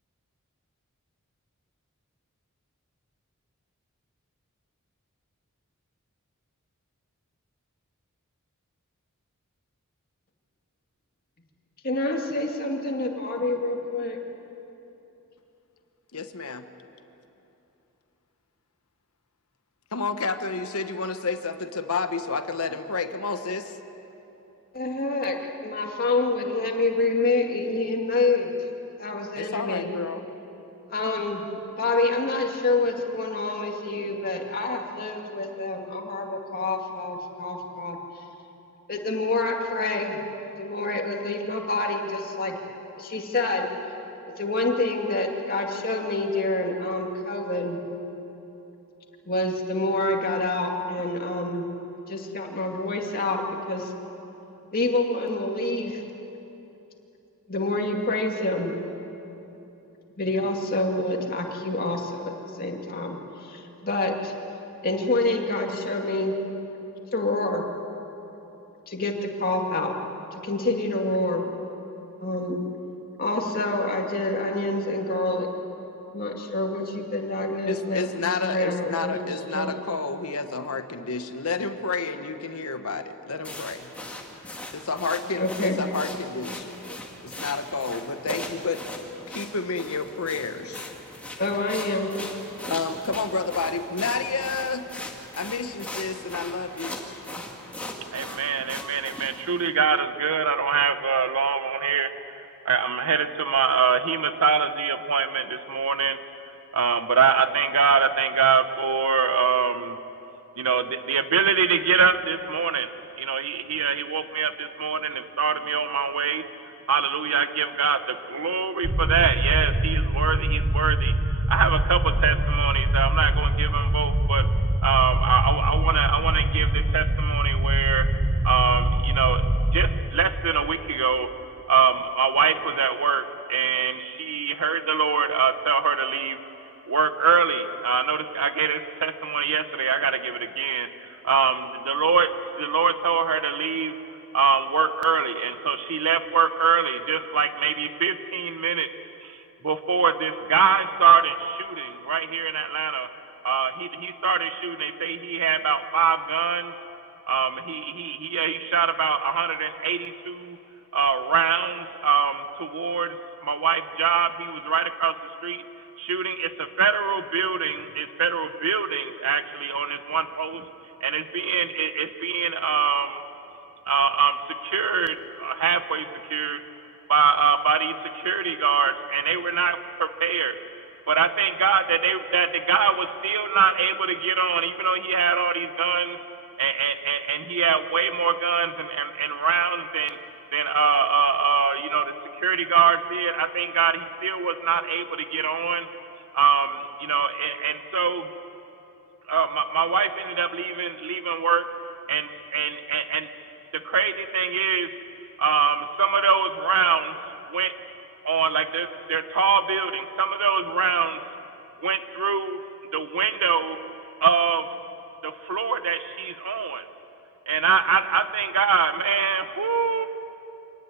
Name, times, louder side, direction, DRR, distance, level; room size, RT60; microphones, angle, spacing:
voice 1, 11.8-14.2 24.7-28.6 29.0-29.9 30.9-31.5 31.8-38.0 38.9-40.2 40.6-42.6 43.0-43.7 44.4-47.8 49.3-51.7 52.1-53.9 54.7-56.0 57.5-58.7 60.2-63.2 63.5-64.3 64.8-66.3 67.1-67.7 68.9-70.0 70.4-71.4 72.2-72.6 73.2-75.5 76.1-78.1 78.4-79.2 79.5-79.8 85.4-85.8 86.9-87.0 91.4-92.1, left 2 dB, 40° left, 2 dB, 2.5 m, -27 dB
voice 2, 16.1-16.6 19.9-23.8 29.3-30.2 77.7-83.9 84.7-86.8 87.2-88.8 89.3-90.9 92.7-95.1 95.4-97.0, left 4 dB, 75° left, 8 dB, 1.2 m, -30 dB
sound 1, 83.4-99.7, left 1 dB, 5° left, 2.3 m, -39 dB
voice 3, 98.1-102.1 102.6-106.2 106.7-110.0 110.6-112.9 113.2-116.4 116.9-121.1 121.5-124.5 124.8-128.1 128.4-129.4 129.7-131.3 131.7-136.4 136.9-140.9 141.2-142.3 142.6-143.9 144.3-148.9 149.2-149.4 149.6-153.1 153.4-156.7 157.3-160.6 160.9-163.2 163.4-165.1 165.4-165.6 166.0-170.7 171.0-173.2 173.9-176.6 177.1-180.6 181.1-186.2 186.6-190.2 190.5-195.9 196.3-198.3 199.3-201.6 202.1-203.3 203.7-204.9 205.4-207.2 207.5-207.7 208.2-211.2 211.8-212.6 212.9-213.8 214.2-214.7 215.2-216.8 217.5-220.1, right 6 dB, 85° right, 11 dB, 1.0 m, -23 dB
sound 2, 118.8-130.0, right 1 dB, 25° right, 1.1 m, -23 dB
26.0 x 18.5 x 9.6 m, 3.0 s
head